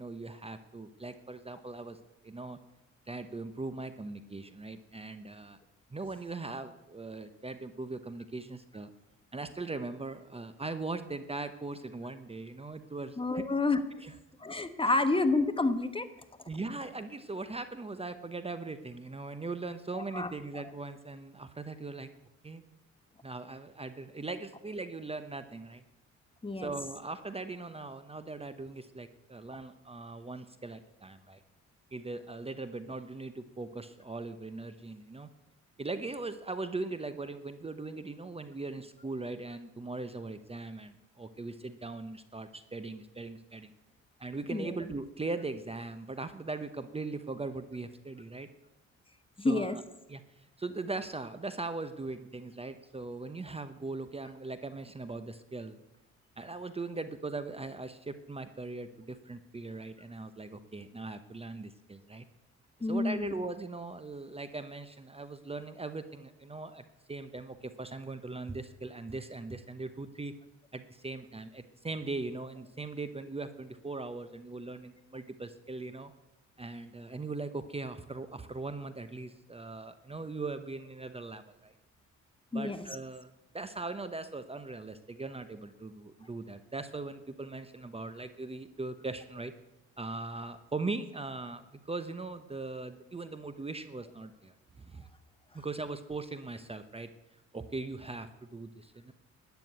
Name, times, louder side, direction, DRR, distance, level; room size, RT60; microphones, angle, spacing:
voice 1, 0.0-2.0 2.2-2.6 3.1-5.6 5.9-8.9 9.3-13.4 14.0-14.1 14.8-14.9 16.5-22.1 22.4-22.6 23.2-25.8 26.6-31.4 31.9-35.3 35.8-43.7 44.2-48.5 49.4-49.8 50.1-55.8 56.4-62.2 62.9-70.3 70.7-76.1 76.6-81.7 82.5-89.5 90.0-95.1 95.5-97.1 97.5-99.1, right 3 dB, 20° right, 11 dB, 0.9 m, -40 dB
voice 2, 13.2-13.8 14.4-16.1 19.9-20.3 26.4-26.7 44.5-44.7 49.4-49.8 62.8-63.3 82.5-82.8, left 3 dB, 15° left, 10 dB, 1.1 m, -29 dB
12.5 x 9.3 x 8.1 m, 0.96 s
cardioid pair, 90°, 30 cm